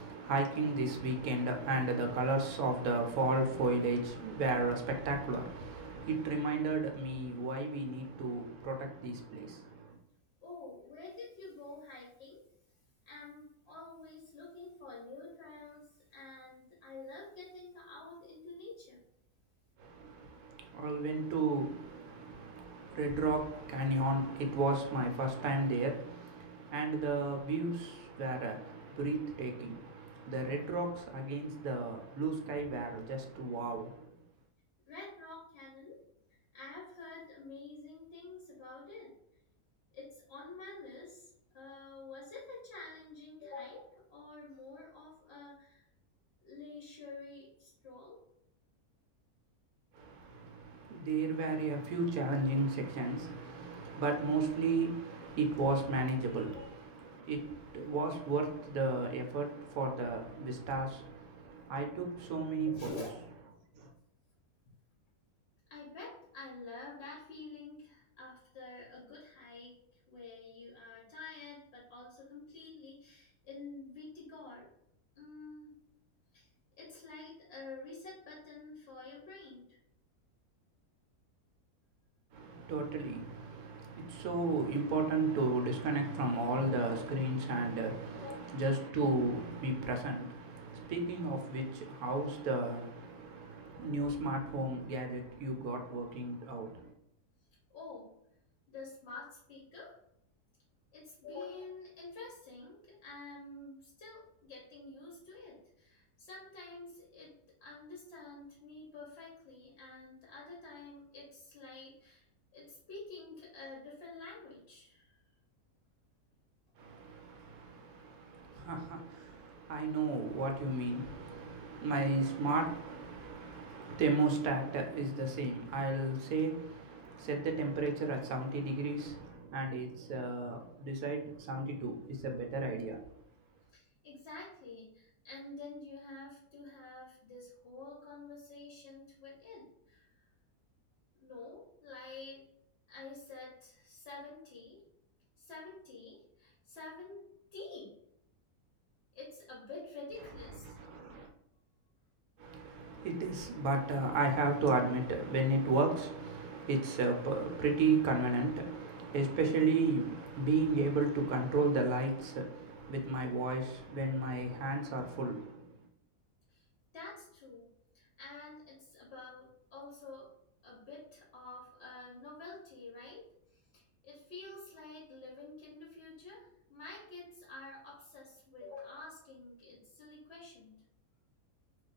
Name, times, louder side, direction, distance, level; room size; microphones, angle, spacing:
voice 1, 0.0-10.0 19.8-34.1 49.9-63.0 63.8-63.9 82.3-96.9 116.8-133.0 150.6-151.3 152.4-165.7, right 3 dB, 75° right, 1.0 m, -34 dB
voice 2, 10.4-12.4 13.1-19.1 34.9-36.0 36.5-39.1 39.9-45.9 46.4-48.2 56.5-56.8 61.5-61.6 62.6-63.1 65.7-74.7 75.2-75.7 76.3-76.5 76.8-79.8 88.1-88.5 97.7-98.1 98.7-99.9 100.9-107.3 107.6-112.2 112.5-115.2 133.7-140.3 141.1-142.4 142.9-144.8 145.4-147.2 147.5-148.0 149.1-150.8 166.5-166.7 166.9-167.7 167.9-170.3 170.6-180.8, left 3 dB, 55° left, 0.8 m, -49 dB
2.4 x 2.3 x 3.9 m
omnidirectional pair, 1.6 m